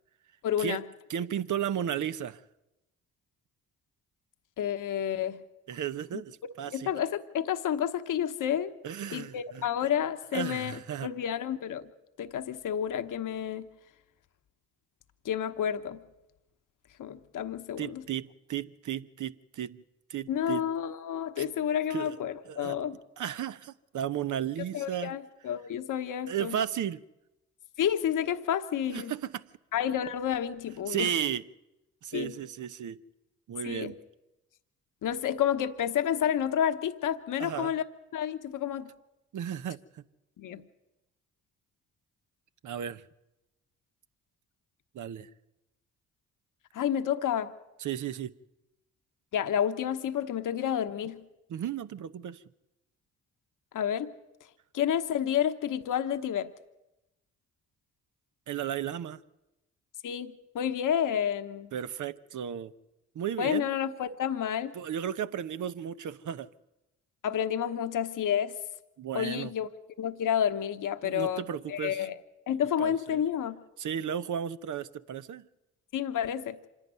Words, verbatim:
por una. ¿Quién, quién pintó la Mona Lisa? Eh, Es fácil. estas, estas- estas son cosas que yo sé y que ahora se me olvidaron, pero estoy casi segura que me, que me acuerdo. Déjame, dame un Tit, segundo. tit, tit, tit, tit, tit, tit, tit. No, estoy segura que me acuerdo. La Mona Yo Lisa. sabía esto, yo sabía Es esto. fácil. Sí, sí sé que es fácil. Ay, Leonardo da Vinci, po, obvio. Sí. Sí, sí, Sí, sí, sí. Muy bien. sí. No sé, es como que empecé a pensar en otros artistas, menos como Ajá. Leonardo da Vinci, fue como mío. A ver, dale. Ay, me toca. Sí, sí, sí. Ya, la última sí, porque me tengo que ir a dormir. Ujú, no te preocupes. A ver, ¿quién es el líder espiritual de Tibet? El Dalai Lama. Sí, muy bien. Perfecto. Muy Bueno, bien. no nos fue tan mal. Po- Yo creo que aprendimos mucho. Aprendimos mucho, así es. Oye, Bueno, yo me tengo que ir a dormir ya, no te pero preocupes. eh, esto fue muy Descansa. entretenido. Sí, luego jugamos otra vez, ¿te parece? Sí, me parece.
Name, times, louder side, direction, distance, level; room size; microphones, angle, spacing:
voice 1, 0.4-0.8 4.6-5.4 6.1-6.2 6.7-8.7 9.1-11.9 12.2-13.7 15.2-16.0 17.0-18.0 20.3-23.0 24.7-26.6 27.8-29.1 29.7-31.1 32.1-32.3 33.6-33.9 35.0-37.8 38.1-38.9 40.4-40.6 46.7-47.5 49.3-51.2 53.7-54.1 54.7-56.5 60.0-61.7 63.4-64.7 67.2-68.6 69.1-69.7 70.0-71.4 71.7-72.1 72.5-73.6 75.9-76.6, left 9 dB, 65° left, 1.1 m, -30 dB
voice 2, 1.1-2.4 5.7-6.9 8.8-9.9 10.3-11.1 17.8-19.8 20.1-20.7 21.4-21.5 21.9-22.2 22.4-22.7 23.2-25.1 26.3-27.0 28.8-29.4 30.9-31.4 32.0-33.0 33.5-34.0 37.4-37.7 39.3-40.0 42.6-43.0 44.9-45.3 47.8-48.3 51.5-52.4 58.5-59.2 61.7-62.7 63.1-63.6 64.7-66.5 69.0-69.5 71.0-72.1 72.8-73.2 73.8-75.5, right 9 dB, 60° right, 1.0 m, -34 dB
26.0 x 11.0 x 9.6 m
hypercardioid pair, 45°, 33 cm